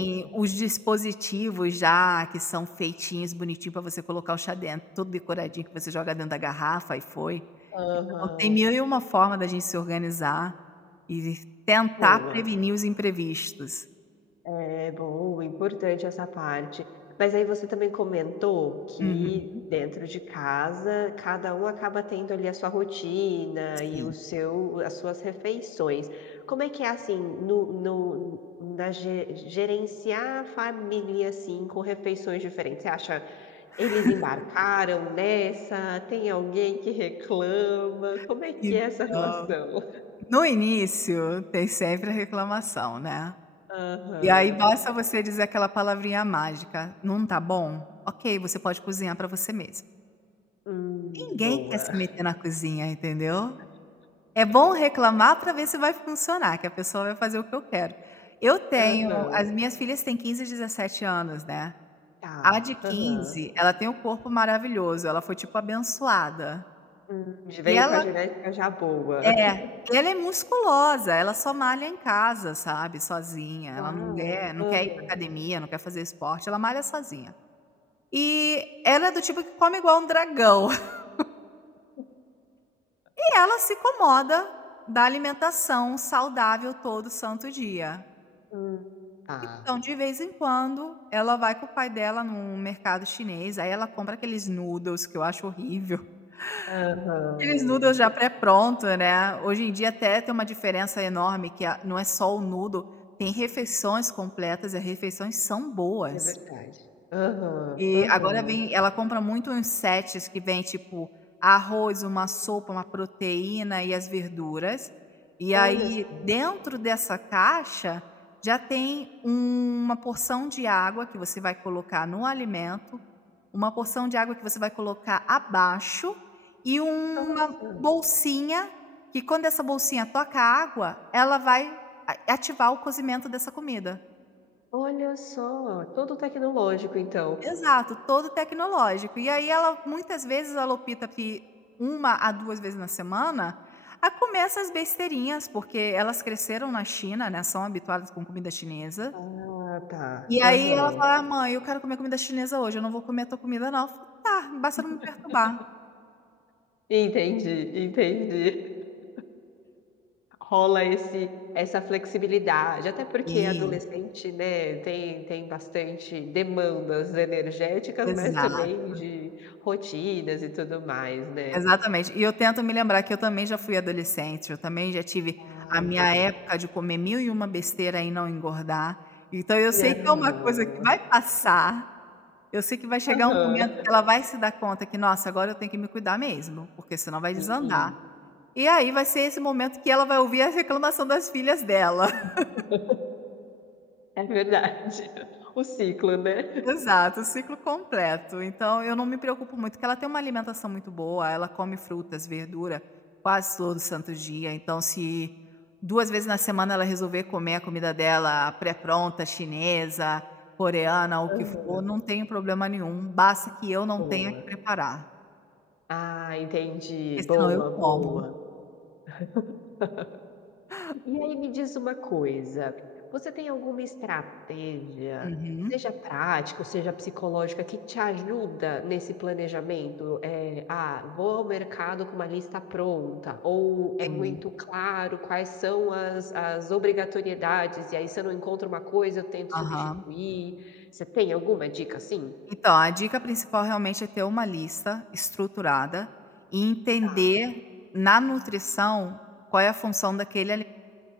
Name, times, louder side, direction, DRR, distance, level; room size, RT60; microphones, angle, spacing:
voice 1, 0.0-7.4 8.2-10.5 11.1-11.4 11.7-13.8 19.0-19.4 23.9-24.1 33.7-34.1 38.2-38.3 38.6-38.8 39.1-39.5 40.3-43.3 44.2-47.8 48.2-49.7 51.1-53.5 54.4-61.7 62.4-66.6 67.7-68.0 69.2-69.6 69.9-77.3 78.1-81.0 83.2-84.5 84.9-88.0 89.7-96.0 96.3-96.8 97.4-102.8 103.2-106.3 107.8-111.1 111.4-114.9 115.4-118.0 118.4-122.8 123.5-126.1 126.6-127.5 127.8-128.7 129.3-131.8 132.1-134.0 137.4-141.4 141.8-143.5 143.8-149.1 150.3-153.9 154.2-155.6 163.3-163.8 168.1-168.7 168.9-169.0 171.5-179.0 179.3-181.8 182.5-187.9 188.6-192.5 196.6-202.8 203.2-205.3 205.8-210.2 210.6-211.3 211.7-214.3 214.7-215.0 217.4-218.2 220.7-221.0 225.2-225.7 234.0-234.4 239.5-240.0 242.6-246.1 246.5-247.6 247.9-249.2 249.5-250.6, left 3 dB, 15° left, 19 dB, 0.3 m, -26 dB
voice 2, 7.7-8.6 12.0-12.4 14.4-16.8 17.2-39.8 43.7-44.6 50.7-52.1 58.8-59.4 62.2-62.5 62.8-63.4 67.1-69.3 73.7-75.1 82.0-82.1 88.5-88.8 89.3-89.6 96.7-97.9 106.1-106.7 107.1-108.6 115.5-116.2 127.2-127.8 134.7-137.4 149.1-151.0 156.9-158.6 160.4-161.3 161.5-171.6 175.4-176.3 179.7-180.9 183.1-183.7 187.3-187.9 192.1-193.0 194.2-196.6 211.3-211.8 214.0-214.4 215.9-218.3 219.1-220.1 221.0-222.7 223.1-225.3 225.7-242.3 247.0-247.3, left 11 dB, 75° left, 15 dB, 0.6 m, -29 dB
19.0 x 10.5 x 4.7 m, 2.8 s
supercardioid pair, 60°, 20 cm